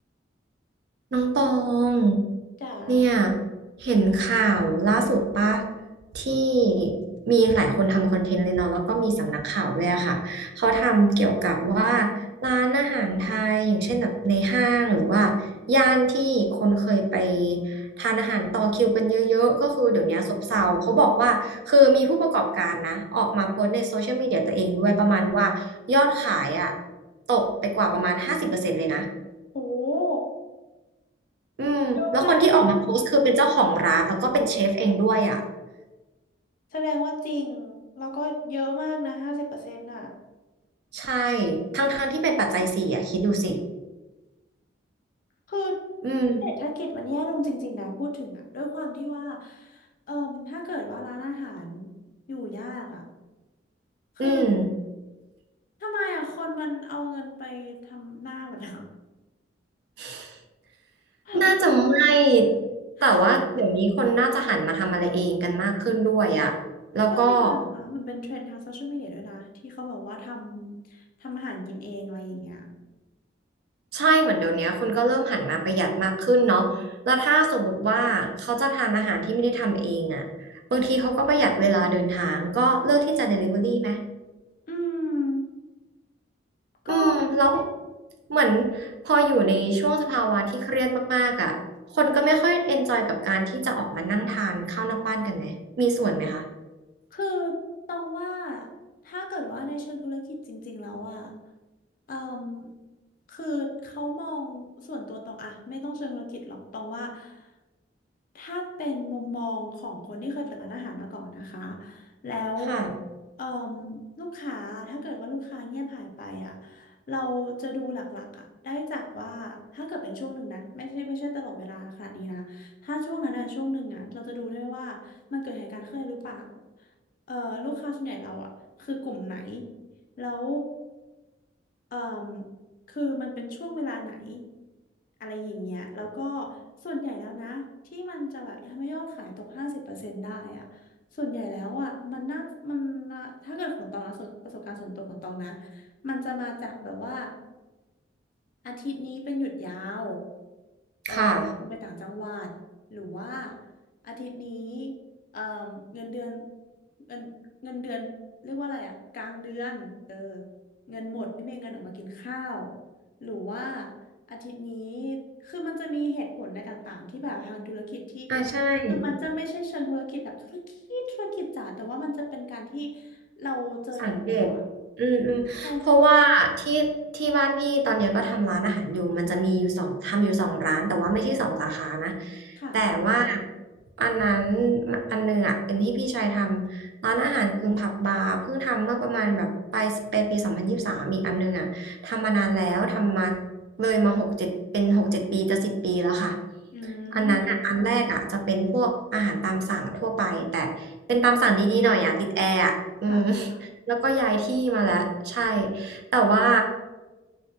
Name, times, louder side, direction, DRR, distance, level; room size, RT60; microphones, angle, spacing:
voice 1, 1.1-2.2 2.9-3.3 3.8-5.7 6.1-26.7 27.3-29.1 31.6-35.4 40.9-43.6 46.0-46.5 54.2-54.7 60.0-60.4 61.3-62.5 63.0-66.6 66.9-67.6 73.9-84.0 86.9-87.7 88.3-91.6 91.9-96.4 112.7-112.9 151.0-151.5 168.3-169.0 174.0-174.5 175.0-183.4 184.0-193.4 193.8-196.4 197.1-206.6, right 3 dB, 60° right, 4 dB, 0.3 m, -23 dB
voice 2, 2.6-3.1 29.5-30.3 32.0-32.8 36.7-40.1 45.5-45.8 46.4-51.9 52.3-53.1 54.2-54.4 55.8-58.9 61.3-61.5 63.0-63.2 67.1-72.7 84.7-85.4 86.8-87.2 97.1-97.5 97.9-98.7 99.0-101.3 102.1-102.7 103.3-107.5 108.3-112.8 113.4-126.5 127.3-128.5 128.8-129.7 130.2-130.6 131.9-132.5 132.9-134.5 135.2-136.6 136.8-140.8 141.1-147.3 148.6-150.2 151.1-152.5 152.9-153.6 154.0-154.9 155.3-156.5 157.1-157.3 157.6-158.1 158.4-160.4 160.9-162.7 163.2-163.9 164.3-165.2 165.4-168.3 168.9-174.6 175.6-176.0 182.6-182.8 196.7-197.5 203.1-203.2 203.5-203.6, left 1 dB, 50° left, 2 dB, 0.4 m, -33 dB
2.5 x 2.1 x 2.6 m, 1.1 s
head